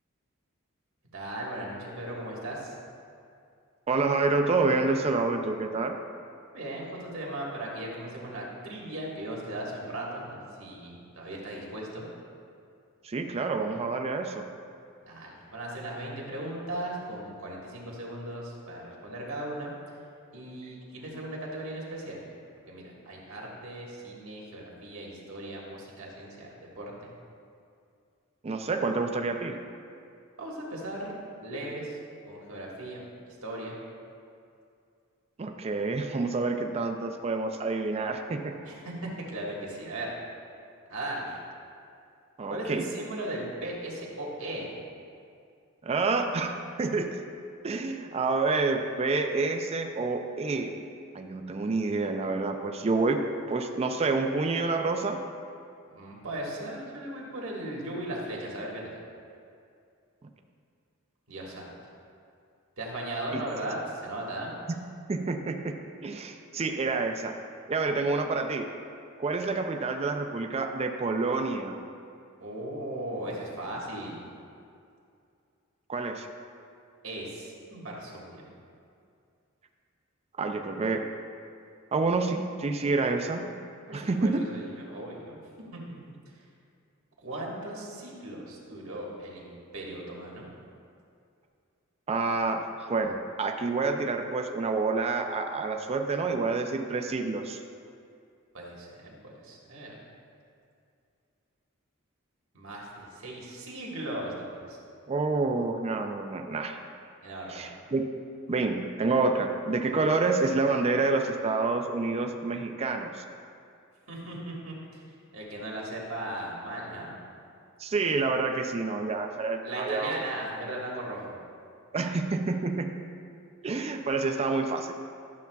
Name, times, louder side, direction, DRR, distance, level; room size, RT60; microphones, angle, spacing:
voice 1, 1.1-2.7 6.5-12.0 15.0-19.7 20.3-22.2 22.7-26.5 26.7-27.1 30.4-32.0 32.3-33.0 33.4-33.8 38.6-40.1 40.9-41.4 42.5-44.7 55.9-59.0 61.3-61.9 62.8-64.5 72.4-74.2 77.0-78.4 83.9-85.4 85.7-85.8 87.2-90.4 98.5-100.0 102.5-104.8 107.2-107.7 114.1-114.7 115.3-117.1 119.6-121.3, right 1 dB, 70° right, -3 dB, 1.6 m, -37 dB
voice 2, 3.9-6.0 13.0-14.4 28.4-29.6 35.4-38.5 42.4-42.8 45.8-47.1 47.6-50.7 51.1-53.2 53.5-55.2 63.3-63.4 64.7-64.8 65.1-65.8 66.0-67.3 67.7-68.7 69.2-71.8 75.9-76.3 80.4-81.0 81.9-83.4 83.9-84.4 92.1-97.6 105.1-106.8 107.5-108.0 108.5-113.2 117.8-120.2 121.9-122.9 123.6-124.9, right 3 dB, 30° right, 5 dB, 0.4 m, -28 dB
11.5 x 6.9 x 2.3 m, 2.4 s
head